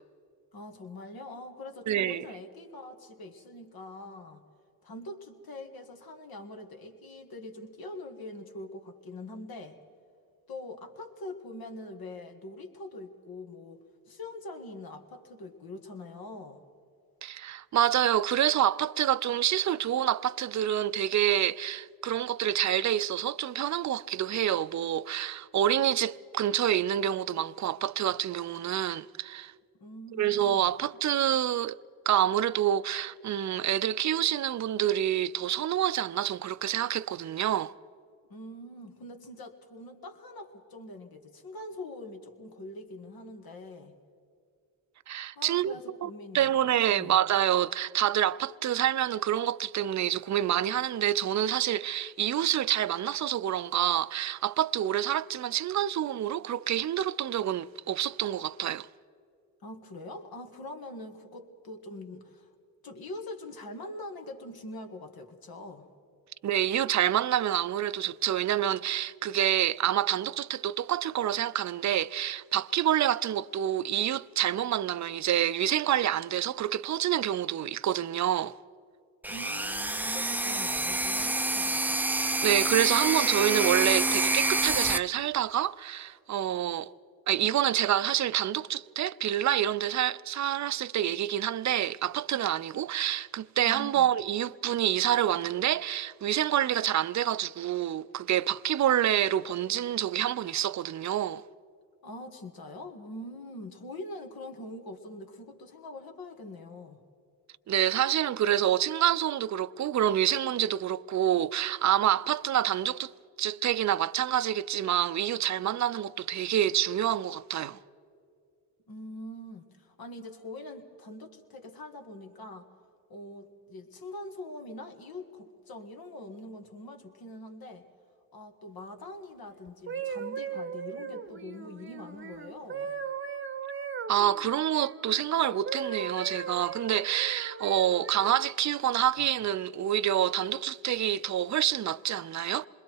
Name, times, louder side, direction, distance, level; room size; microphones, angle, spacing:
voice 1, 0.5-4.4 4.8-9.8 10.5-16.6 29.8-30.7 38.3-44.0 45.4-47.2 59.6-62.5 62.8-65.9 79.3-81.8 93.6-94.1 102.0-107.0 118.9-122.7 123.1-127.9 128.3-133.0, left 1 dB, 65° left, 2.1 m, -43 dB
voice 2, 1.9-2.2 17.2-29.5 30.2-31.8 32.1-37.7 45.1-45.7 46.0-58.9 66.4-78.5 82.4-86.9 87.3-101.4 107.7-113.1 113.4-117.8 134.1-142.7, right 11 dB, 45° right, 0.5 m, -27 dB
sound 1, 79.2-85.0, right 2 dB, 5° right, 0.6 m, -27 dB
sound 2, 129.7-135.2 135.7-138.5 139.2-139.5, right 7 dB, 30° right, 0.9 m, -38 dB
27.0 x 21.5 x 4.7 m
cardioid pair, 70°, 39 cm